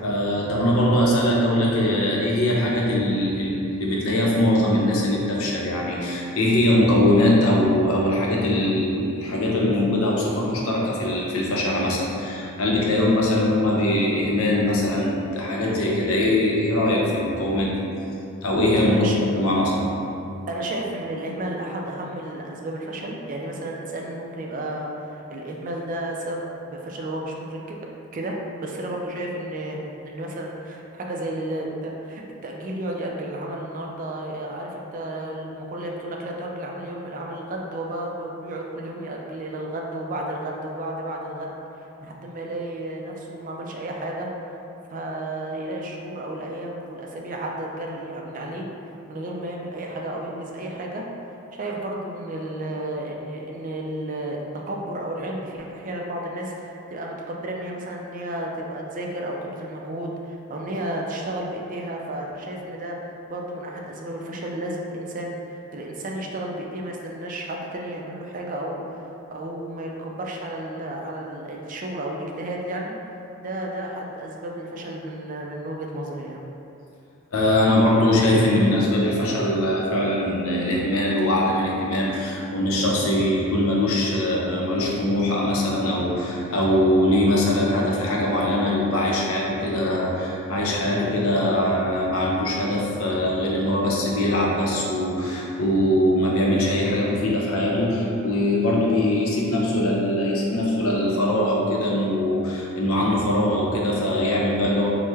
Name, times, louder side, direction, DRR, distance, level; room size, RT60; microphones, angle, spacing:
voice 1, 0.0-17.8 18.4-19.9 77.3-104.9, left 1 dB, 80° left, -3 dB, 0.6 m, -22 dB
voice 2, 20.5-27.8 28.1-41.6 42.0-44.3 44.9-48.6 49.1-51.0 51.5-54.4 54.7-68.8 69.3-73.0 73.4-76.4, right 1 dB, 40° right, -1 dB, 0.3 m, -32 dB
3.2 x 2.1 x 3.3 m, 2.8 s
head